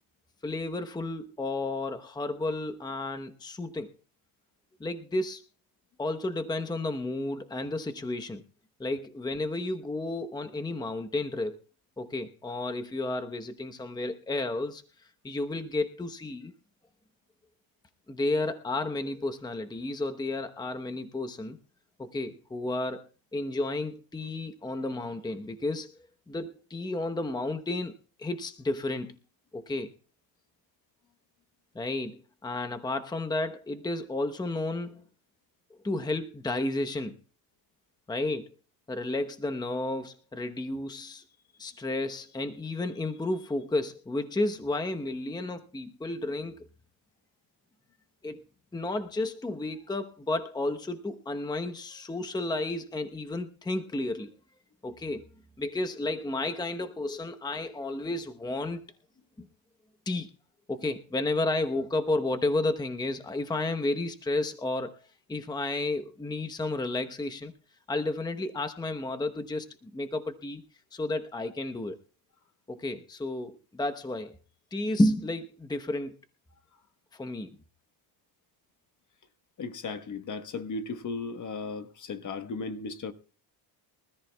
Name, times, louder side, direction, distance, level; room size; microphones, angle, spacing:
voice 1, 0.4-3.9 4.8-5.4 6.0-8.4 8.8-11.6 12.0-14.8 15.2-16.5 18.1-21.6 22.0-25.9 26.3-27.9 28.2-29.2 29.5-29.9 31.7-35.0 35.8-37.1 38.1-38.5 38.9-41.2 41.6-46.7 48.2-48.4 48.7-54.3 54.8-55.3 55.6-58.8 59.4-59.5 60.1-60.3 60.7-65.0 65.3-67.5 67.9-70.6 70.9-72.0 72.7-74.4 74.7-76.2 77.1-77.5, left 2 dB, 10° left, 0.9 m, -32 dB
voice 2, 79.6-83.1, left 4 dB, 40° left, 1.3 m, -36 dB
24.5 x 14.0 x 2.3 m
cardioid pair, 100°, 47 cm